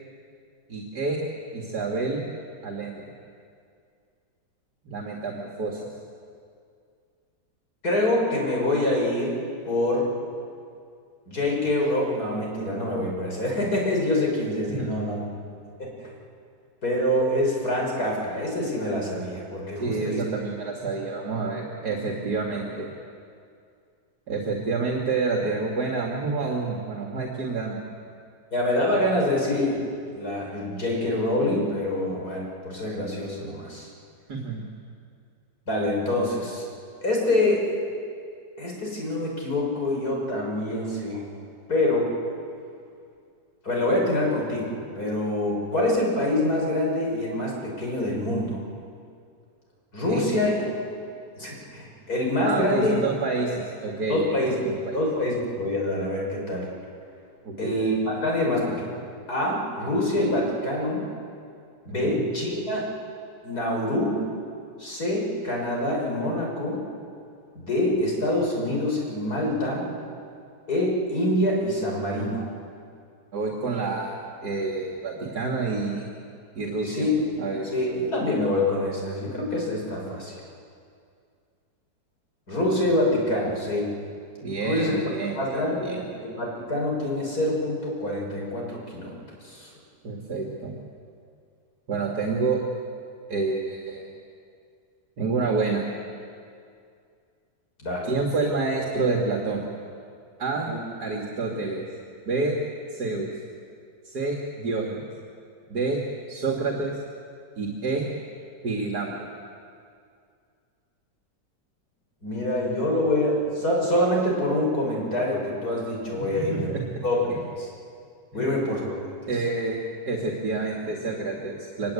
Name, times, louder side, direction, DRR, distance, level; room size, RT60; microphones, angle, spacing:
voice 1, 0.7-1.2 1.5-2.2 2.6-3.0 4.8-5.9 14.7-15.0 19.8-22.9 24.3-27.8 34.3-34.6 50.0-50.2 52.5-55.0 57.4-57.8 62.0-62.2 73.3-74.1 74.4-76.1 76.5-77.0 77.4-77.7 84.4-86.0 90.0-90.8 91.9-92.6 93.3-94.1 95.2-95.8 98.0-99.7 100.4-100.7 101.0-101.8 102.3-102.5 102.9-103.3 104.0-105.0 105.7-106.0 106.3-107.0 107.6-108.0 108.6-109.1 116.3-116.8 118.3-118.4 119.3-119.8 120.1-121.9, right 3 dB, 65° right, -1 dB, 2.7 m, -28 dB
voice 2, 7.8-9.3 9.6-10.1 11.3-15.2 15.8-16.1 16.8-20.2 28.5-29.8 30.1-33.9 35.7-36.6 37.0-37.7 38.6-41.2 41.7-42.1 43.6-48.6 49.9-50.7 51.4-53.0 54.1-54.6 54.9-56.7 57.6-58.9 59.3-61.0 61.9-62.8 63.4-64.2 64.8-66.8 67.5-69.8 70.7-72.4 76.9-80.4 82.5-83.9 84.6-85.1 85.4-89.2 89.4-89.7 97.8-98.1 100.7-100.8 112.2-116.7 117.0-117.7 118.3-119.0, left 1 dB, 60° left, -2 dB, 6.5 m, -25 dB
24.5 x 21.0 x 8.5 m, 2.3 s
omnidirectional pair, 1.9 m